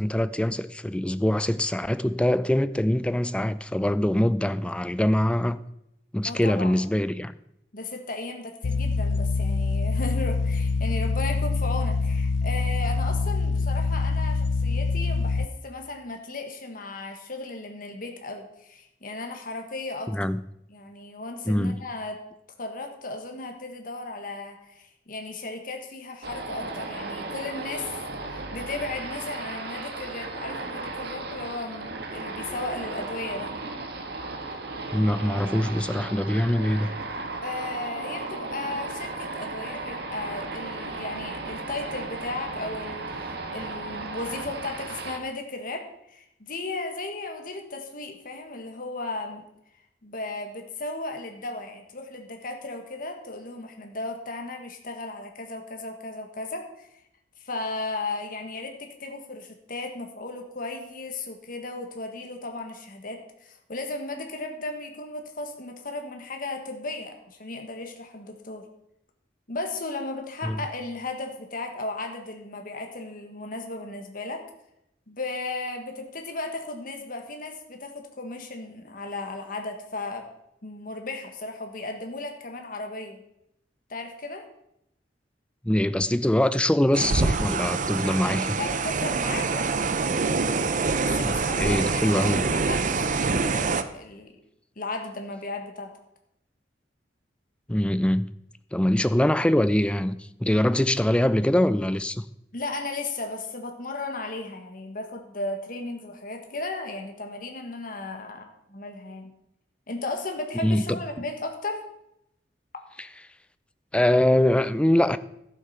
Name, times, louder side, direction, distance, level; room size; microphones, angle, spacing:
voice 1, 0.0-5.6 6.1-7.3 20.1-20.4 21.5-21.8 34.9-36.9 70.4-70.6 85.6-88.6 91.2-92.4 97.7-98.3 98.7-102.2 110.6-111.0 113.9-115.2, left 1 dB, 5° left, 0.4 m, -23 dB
voice 2, 6.2-6.9 7.7-20.1 20.7-22.2 22.6-28.0 28.3-33.6 37.4-49.5 50.0-56.9 57.4-68.7 69.5-74.4 75.1-80.3 80.6-83.2 83.9-84.5 88.6-89.7 91.0-94.4 94.8-95.9 102.5-109.3 109.9-111.8, left 2 dB, 50° left, 1.6 m, -35 dB
sound 1, 8.6-15.5, left 4 dB, 90° left, 0.5 m, -25 dB
sound 2, 26.2-45.2, right 3 dB, 65° right, 1.5 m, -35 dB
sound 3, 86.9-93.8, right 4 dB, 45° right, 0.7 m, -25 dB
12.5 x 7.4 x 5.7 m
head